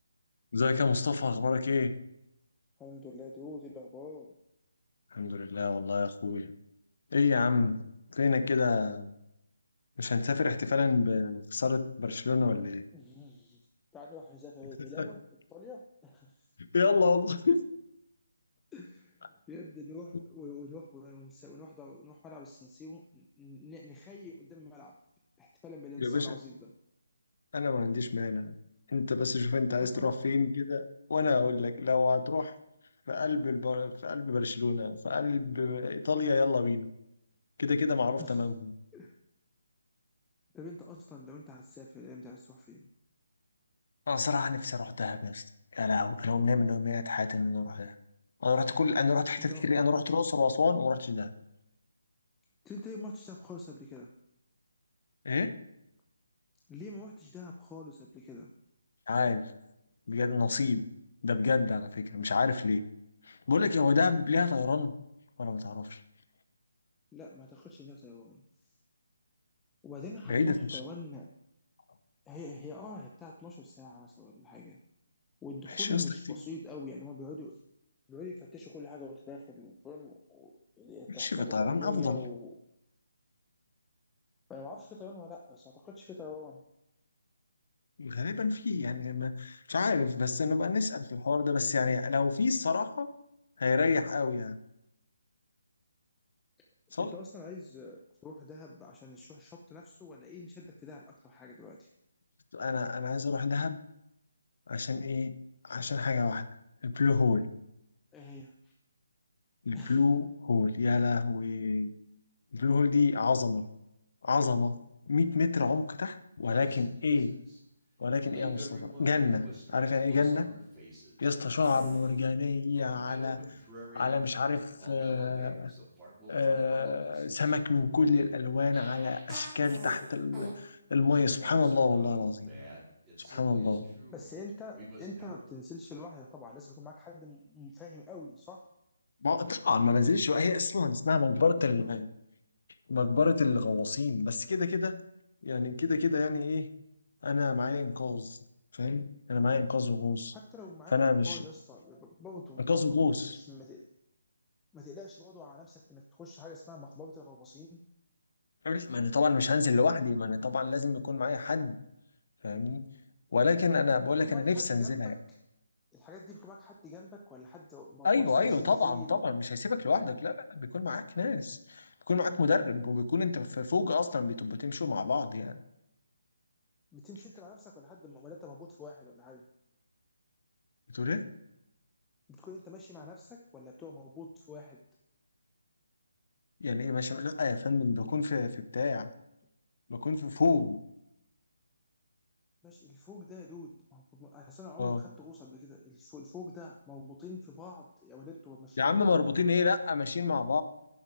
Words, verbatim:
ازيك يا مصطفى، اخبارك ايه؟ الحمد لله دود، إيه الأخبار؟ الحمد لله والله يا اخويا. ايه يا عم، فينك كده؟ مش هنسافر احتفالا بخسارة برشلونة ولا ايه؟ تعال نروح نسافر ميلانو إيطاليا. يلا والله. بجد نروح ونروح ونس- ونحضر نروح ملعب السنسيرو، ن- نخيم قدام الملعب احتفالا يا بالانتصار باشا، العظيم ده. انا ما عنديش مانع. انت بس شوف انت عايز تروح والله فين كده وانا اقول لك. لو هتروح في قلب الب... في قلب برشلونة، في قلب ايطاليا، يلا بينا. كده كده معروف تمامهم. طب انت اصلا لو انت هتسافر الايام دي عايز تروح فين؟ انا صراحة نفسي اروح دهب يا اسطى. يا لهوي، انا امنية من امنيات حياتي ان انا اروح دهب. انا رحت كل انا رحت حتت انت كتير، انا رحت الاقصر واسوان وما رحتش دهب. انت ليه ما رحتش دهب خالص قبل كده؟ ايه؟ ليه ما رحتش دهب خالص قبل كده؟ عارف. بجد نصيب ده بجد، على فكرة مش عارف ليه. بقول لك هو ده ليها طيران ولا ما تعرفش؟ لا، ما تاخدش انها طيران. وبعدين بعيدة هتروح فشخ. طيران. هي هي اه هي بتاع اتناشر ساعة مثلا ولا حاجة. ماشي والدخول يا اسطى مش كتير. بسيط قوي، يعني هم بيقعدوا بيقعدوا يفتشوا كل حاجه وانت داخل، فاهم؟ و- ماشي، في تحتك الطيران الامنيه افضل. و... انا ما اعرفش في طيران ولا لا، بس ما اعتقدش في طيران. غالبا في، يعني ما مش عارف، بس نبقى نسأل في الحوار ده. بس يعني لو في الصراحة هيريح قوي يعني. انت صح؟ اصلا عايز تروح دهب عشان الش- الشط نفسه، ولا ايه اللي شدك في دهب اكتر حاجه دلوقتي؟ انا انا عايز اروح دهب. عشان ايه؟ عشان حاجة واحدة، البلو هول. ايه هي؟ البلو هول يا لهوي. البلو هول دي عظمة. عظمة مية متر عمق تحت، ولكن ايه؟ ولكن ايه يا Leave مصطفى؟ everyone like جنة. عارف glisteners يعني ايه close on their جنة؟ يا faces. اسطى شعاب مرجانية على Golden على Prairie, مش عارف all آه، belongings of Fartwell Farm آه، Homes. سمك من كل الألوان على أشكال تحت ال- المية. سبحان الله والله Restaurants, العظيم. that it سبحان simply is الله. بس true. انت We must انت ما have بتنزلش لوحدك طبعا، لازم يكون معاك حد م- فاهم قوي، صح؟ ما طبعا ما نزلش، هي اصلا اسمها مقبرة ال- مقبرة الغواصين، بس كده كده. يعني كده كده يعني ايه. انا معايا انقاذ. فاهم؟ انا معايا انقاذ وغوص. حتى لو معاك فانا مش انقاذ يا اسطى، برضه انقاذ برضه مش وغوص. ما تق- ما تقلقش برضه على نفسك انك تخش حاجه اسمها مقبره الغواصين. ما انا طبعا مش هنزل لوحدي، ما انا طبعا لازم يكون معايا حد. فاهمني؟ ولكن انا بقول لك بيكون انا معاك نفسي حد انزلها يعني. جنبك. الحاجات دي بيكون معاك حد جنبك ولا حد موجود ايوه في ايوه، شبه طبعا زي طبعا ال... مش هيسيبك لوحدك. لا لا، بيكون معاك ناس. بيكون معاك مدرب، وبيكون انت في فوق اصلا بتبقوا تمشوا مع بعض يعني. بتمشي انت مع نفسك ولا حد، ولا انت مربوط في واحد ولا حاجه؟ بتقول ايه؟ بتكون انت ماشي مع نفسك ولا بتبقى مربوط في واحد؟ يعني ايه ماشي؟ لا يا فندم، بكون في في بتاع. بكون في فوق. ماشي الفوق ده يا دود، مربوط- اصل انا عمري ما خدت اه. غوصه قبل كده. الفوق الفوق ده مربوطين في بعض، ولا انتوا يا ماشيين عم مع بعض؟ مربوطين ايه؟ لا، ماشيين مع بعض.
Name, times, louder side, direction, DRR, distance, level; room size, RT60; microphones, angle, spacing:
voice 1, 0.5-1.9 5.1-6.5 7.1-7.8 8.1-9.1 10.0-12.8 15.0-15.1 16.7-17.6 26.0-26.3 27.5-28.5 28.9-32.5 33.1-36.9 37.6-38.7 44.1-45.4 45.7-47.9 48.4-51.3 55.2-55.5 59.1-59.5 60.1-60.9 61.2-62.8 63.3-64.9 65.4-66.0 70.3-70.8 75.8-76.1 81.2-82.2 88.0-93.1 93.6-94.6 96.9-97.1 102.5-103.8 104.7-105.4 105.6-106.5 106.8-107.5 109.7-111.9 112.5-113.6 114.2-117.4 118.0-120.5 121.2-123.4 123.9-125.7 126.3-132.5 133.2-133.9 139.2-142.1 142.9-145.0 145.4-146.7 147.2-148.4 148.7-150.3 150.9-151.4 152.6-153.4 158.6-161.8 162.4-162.9 163.3-165.1 168.0-175.6 180.9-181.3 186.6-189.1 189.9-190.8 194.8-195.0 198.8-200.6, left 4 dB, 55° left, 11 dB, 0.8 m, -28 dB
voice 2, 2.8-4.3 12.9-13.7 13.9-15.2 15.5-16.5 18.7-25.0 25.4-26.7 29.8-30.1 38.2-38.4 38.9-39.2 40.5-42.9 49.5-49.6 52.6-54.1 56.7-58.5 67.1-68.4 69.8-71.3 72.3-74.8 75.4-77.6 78.1-82.6 84.5-86.6 97.0-101.9 108.1-108.7 109.7-110.0 110.9-111.1 115.6-115.7 134.1-138.7 150.3-153.9 154.7-157.8 164.1-165.4 165.9-169.2 176.9-179.5 182.3-184.8 192.6-199.4, left 3 dB, 10° left, -1 dB, 0.7 m, -46 dB
sound 1, 116.6-117.6 118.1-121.3 121.6-122.2 122.8-124.2 124.5-130.6 131.1-134.3 134.7-135.3, equal, 15° right, 4.4 m, -47 dB
10.5 x 7.5 x 4.6 m, 0.83 s
figure-of-eight pair, 145°, 0 cm